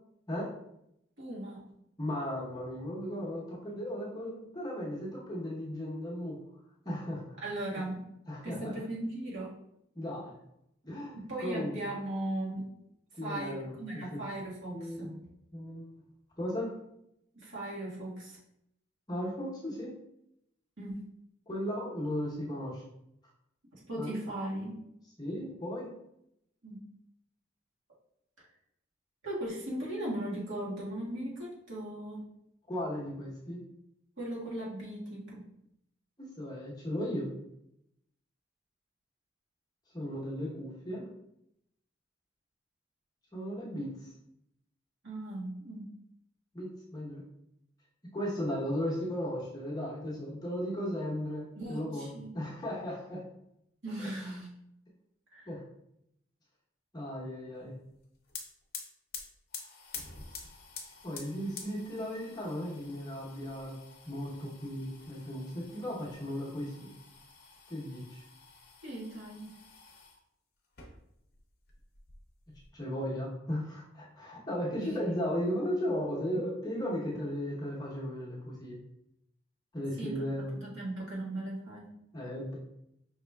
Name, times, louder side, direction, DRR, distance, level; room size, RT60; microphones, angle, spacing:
voice 1, 1.2-1.7 7.4-8.1 8.4-9.5 11.2-12.7 13.2-15.1 17.3-18.4 20.8-21.0 23.9-24.8 26.6-26.9 29.2-32.3 34.2-35.5 45.0-45.9 51.5-52.3 53.8-54.5 55.3-55.5 68.8-69.5 74.8-75.0 80.0-80.1 80.6-81.9, right 1 dB, 65° right, -6 dB, 1.6 m, -38 dB
voice 2, 2.0-6.4 6.8-7.4 8.3-8.7 9.9-10.4 10.8-11.8 13.2-13.8 14.1-14.2 14.7-15.2 15.5-15.9 16.4-16.7 19.1-20.0 21.5-22.8 24.0-24.1 25.2-25.9 32.7-33.7 36.2-37.3 39.9-41.1 43.3-44.1 46.5-47.2 48.0-53.3 54.0-54.1 55.5-55.6 56.9-57.8 61.0-63.7 64.0-66.9 67.7-68.2 72.7-78.8 79.7-80.5 82.1-82.6, equal, 20° left, -6 dB, 0.9 m, -36 dB
sound 1, 57.9-58.0 58.2-70.2 70.6-71.4 71.7-72.7, left 5 dB, 50° left, 0.7 m, -49 dB
5.3 x 3.5 x 2.3 m, 0.80 s
head